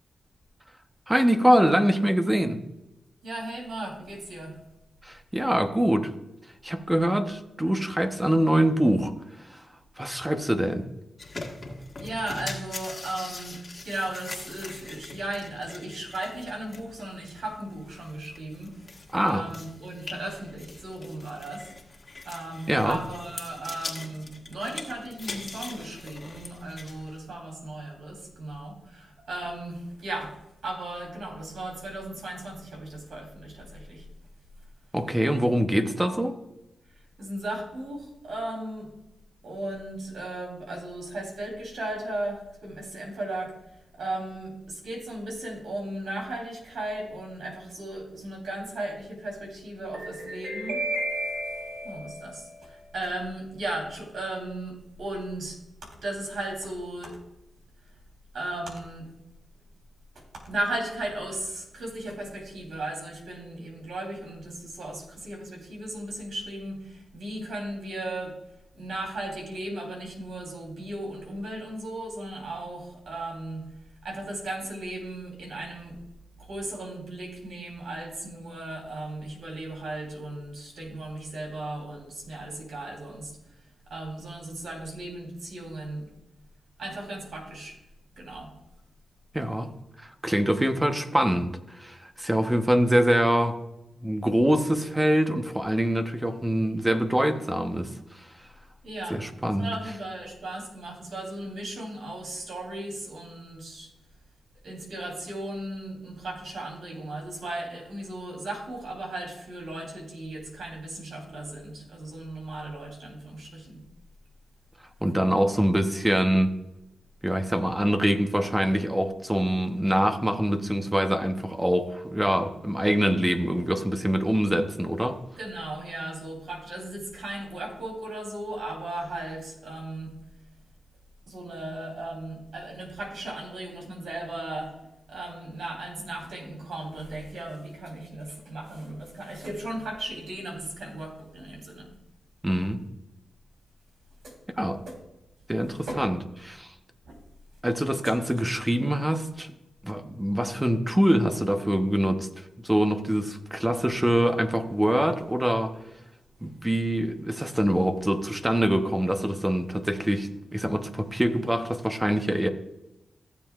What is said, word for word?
Hi Nicole, lang nicht mehr gesehen. Ja, hey Marc, wie geht's dir? Ja, gut. Ich habe gehört, du schreibst an einem neuen Buch. Was schreibst du denn? Ja, also, ähm, genau, das ist, jein. Also ich schreibe nicht an einem Buch, sondern ich habe ein Buch schon geschrieben Ah, ähm, und veröffentlicht, so rum war das. Ähm, ja. aber ähm, neulich hatte ich einen Song geschrieben, also das war was Neueres, genau. Ähm, ja, aber genau, das war zweitausendzweiundzwanzig habe ich das veröffentlicht tatsächlich. Okay, und worum geht's da so? Es ist ein Sachbuch ähm, und ähm, also es heißt Weltgestalter, ist beim S C M Verlag. Ähm, es geht so ein bisschen um Nachhaltigkeit und einfach so, so eine ganzheitliche Perspektive auf das Leben. Oh, was ist das? Ähm, ja, ähm, und das ist halt so ähm, Nachhaltigkeit aus christlicher Perspektive. Also ich bin eben gläubig und das ist so aus christlicher Perspektive so ein bisschen geschrieben. Wie können wir nachhaltig leben, aber nicht nur so Bio und Umwelt und so, sondern auch ähm, einfach das ganze Leben in einem größeren Blick nehmen als nur ähm, ich überlebe halt und denke nur an mich selber und ist mir alles egal sonst. Ähm, sondern sozusagen das Leben in Beziehungen einfach ganz praktisch, genau. Ja, klingt auf jeden Fall spannend. Ist ja auf jeden Fall ein sehr, sehr großes Feld und vor allen Dingen natürlich auch ein sehr bedeutsames. Sehr Ja, es hat spannend. auf jeden Fall Spaß gemacht. Es war so eine Mischung aus Stories und Inspiration und praktischer Anregung. Also es war irgendwie so Sachbuch, aber halt für Leute, die jetzt keine Wissenschaftler sind. Also so normale Leute dann in Anführungsstrichen. Und dann auch so ein bisschen, ja, ich sag mal, anregend wahrscheinlich auch zum Nachmachen, beziehungsweise einfach auch, ja, im eigenen Leben irgendwie auch so ein bisschen mit umsetzen, oder? Genau, ja, so praktisch. Also es ist jetzt kein Workbook oder so, aber halt ähm, so eine, ähm, eine praktische Anregung, dass man selber ähm, na, ans Nachdenken kommt und denkt, ja, wie kann ich denn das machen? Und das kann, ich habe schon praktische Ideen, aber es ist kein Workbook in dem Sinne. Mhm. Ja, sehr interessant. Als du das Ganze geschrieben hast, wa- was für ein Tool hast du dafür genutzt? So noch dieses klassische einfach Word oder wie ist das dann überhaupt so zustande gekommen, dass du das dann tatsächlich, ich sag mal, zu Papier gebracht hast? Wahrscheinlich ja eher.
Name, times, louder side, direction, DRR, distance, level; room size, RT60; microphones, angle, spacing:
voice 1, 1.1-2.6 5.0-6.1 6.6-9.1 9.5-9.6 10.0-10.9 19.1-19.4 22.7-23.0 34.9-36.4 89.3-89.7 90.0-93.6 94.0-97.9 98.1-98.3 99.1-99.7 115.0-116.5 117.2-125.2 142.4-142.8 144.6-144.8 145.5-146.7 147.6-149.5 149.8-152.3 152.6-155.7 156.4-162.5, equal, 15° right, 7 dB, 1.0 m, -24 dB
voice 2, 3.2-4.6 11.7-18.8 19.3-21.7 22.2-30.3 30.6-34.1 37.2-38.9 39.4-43.5 43.9-57.2 58.3-59.1 60.2-68.3 68.7-73.7 74.0-76.0 76.4-83.3 83.9-86.1 86.8-87.8 88.2-88.5 98.8-99.2 99.6-103.9 104.6-113.8 125.4-130.1 131.3-141.9 144.2-144.4 144.9-145.0 145.9-146.0 147.0-147.2 148.0-148.1, right 1 dB, 80° right, 1 dB, 3.6 m, -36 dB
sound 1, 11.2-27.2, left 3 dB, 40° left, 1.7 m, -42 dB
15.0 x 7.2 x 2.5 m, 0.92 s
cardioid pair, 60°, 0 cm